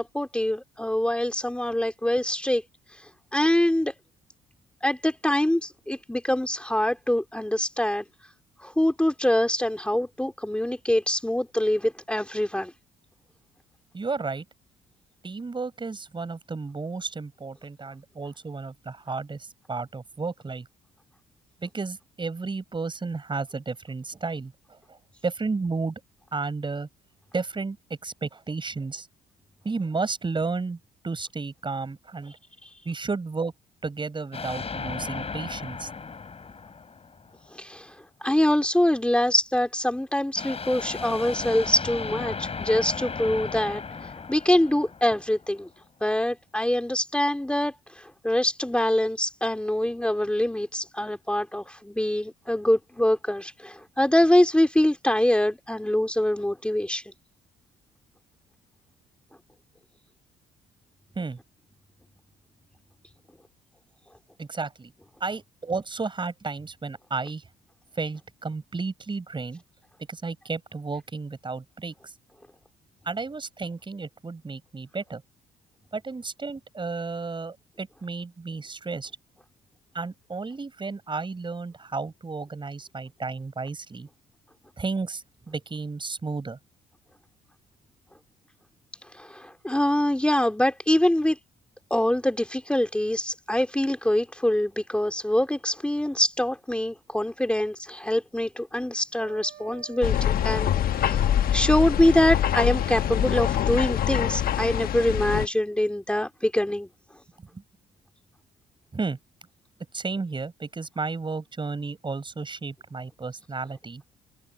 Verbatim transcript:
supportive, uh, while some are like very strict. And at the times, it becomes hard to understand who to trust and how to communicate smoothly with everyone. You are right. Teamwork is one of the most important and also one of the hardest part of work life because every person has a different style, different mood, and uh, different expectations. We must learn to stay calm and we should work together without losing patience. I also realized that sometimes we push ourselves too much just to prove that we can do everything. But I understand that rest, balance, and knowing our limits are a part of being a good worker. Otherwise, we feel tired and lose our motivation. Hmm, exactly. I also had times when I felt completely drained because I kept working without breaks. And I was thinking it would make me better. But instead, uh, it made me stressed. And only when I learned how to organize my time wisely, things became smoother. Uh, yeah, but even with all the difficulties, I feel grateful because work experience taught me confidence, helped me to understand responsibility, and showed me that I am capable of doing things I never imagined in the beginning. Hmm. It's same here because my work journey also shaped my personality.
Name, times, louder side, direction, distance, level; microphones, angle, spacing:
voice 1, 0.0-2.6 2.9-3.9 4.8-8.0 8.6-12.7 32.6-32.7 37.5-37.9 38.2-43.8 44.3-45.7 46.0-57.1 89.1-91.4 91.9-100.7 101.0-106.9, left 1 dB, 5° left, 3.3 m, -24 dB
voice 2, 13.9-14.4 15.2-19.4 19.7-20.7 21.6-24.8 25.2-26.0 26.3-26.9 27.3-27.8 28.0-29.1 29.7-30.8 31.0-32.4 32.9-33.5 33.8-35.9 61.2-61.4 64.4-64.9 65.2-67.5 68.0-69.6 70.1-71.9 73.1-75.2 75.9-79.1 79.9-84.1 84.8-86.6 107.5-107.6 108.9-109.2 109.9-114.0, right 4 dB, 30° right, 5.2 m, -32 dB
sound 1, 34.3-37.5 40.4-45.5, left 5 dB, 35° left, 6.8 m, -35 dB
Wind instrument woodwind instrument, 99.2-103.6, right 12 dB, 70° right, 7.6 m, -47 dB
sound 2, 100.0-105.5, left 10 dB, 60° left, 1.3 m, -24 dB
supercardioid pair, 60°, 17 cm